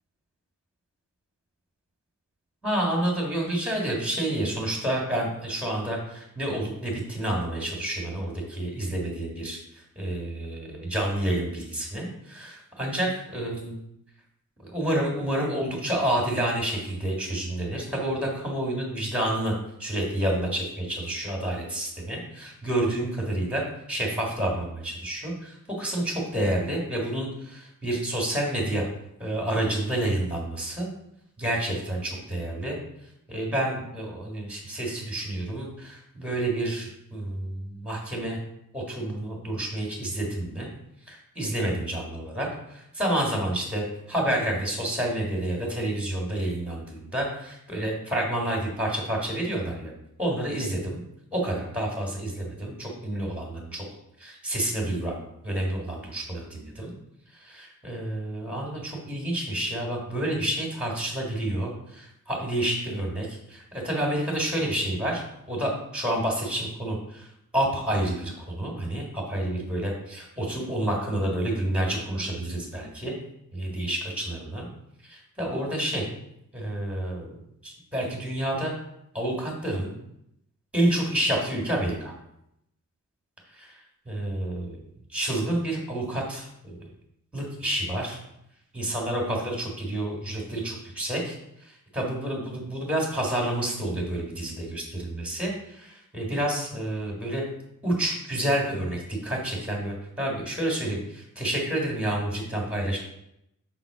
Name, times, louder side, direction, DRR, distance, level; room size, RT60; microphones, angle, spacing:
voice 1, 2.6-13.7 14.7-19.5 19.8-23.6 23.9-28.8 29.2-30.9 31.4-32.8 33.3-38.4 38.7-40.7 41.1-49.9 50.2-51.0 51.3-53.8 54.2-55.2 55.4-56.9 57.3-65.2 65.5-67.3 67.5-73.1 73.5-74.7 75.0-76.1 76.5-77.4 77.6-78.7 79.1-79.9 80.7-82.1 83.5-83.8 84.0-84.8 85.1-86.9 87.3-88.2 88.7-97.4 97.8-103.0, right 1 dB, 5° right, -1 dB, 1.7 m, -29 dB
6.4 x 3.8 x 4.8 m, 0.80 s
wide cardioid pair, 160°, 32 cm